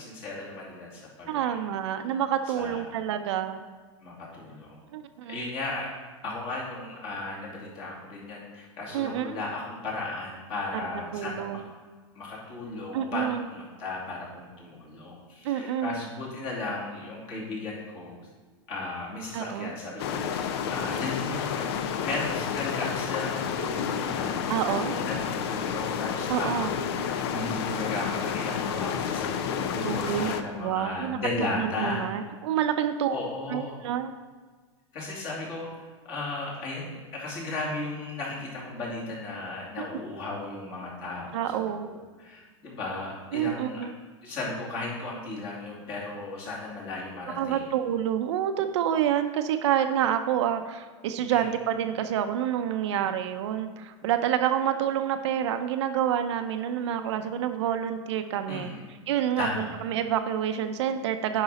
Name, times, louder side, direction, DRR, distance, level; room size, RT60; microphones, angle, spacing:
voice 1, 0.0-1.5 2.6-2.9 4.0-4.8 5.3-5.9 6.2-11.6 12.1-18.3 18.7-21.7 22.0-25.2 25.4-32.1 33.1-33.8 34.9-41.4 41.8-43.9 44.2-47.6 51.3-51.5 58.5-58.8 59.4-59.7, left 2 dB, 35° left, -4 dB, 2.6 m, -35 dB
voice 2, 1.3-3.6 4.9-5.4 8.9-9.4 10.7-10.8 11.1-11.6 12.9-13.4 15.4-16.0 19.3-19.7 24.5-24.9 26.3-26.7 29.8-33.1 33.5-34.1 41.3-41.9 43.3-43.9 47.3-58.7 59.1-61.4, right 10 dB, 60° right, 7 dB, 0.6 m, -28 dB
sound 1, 20.0-30.4, left 7 dB, 50° left, 0.6 m, -30 dB
9.9 x 5.4 x 4.1 m, 1.4 s
supercardioid pair, 150°, 16 cm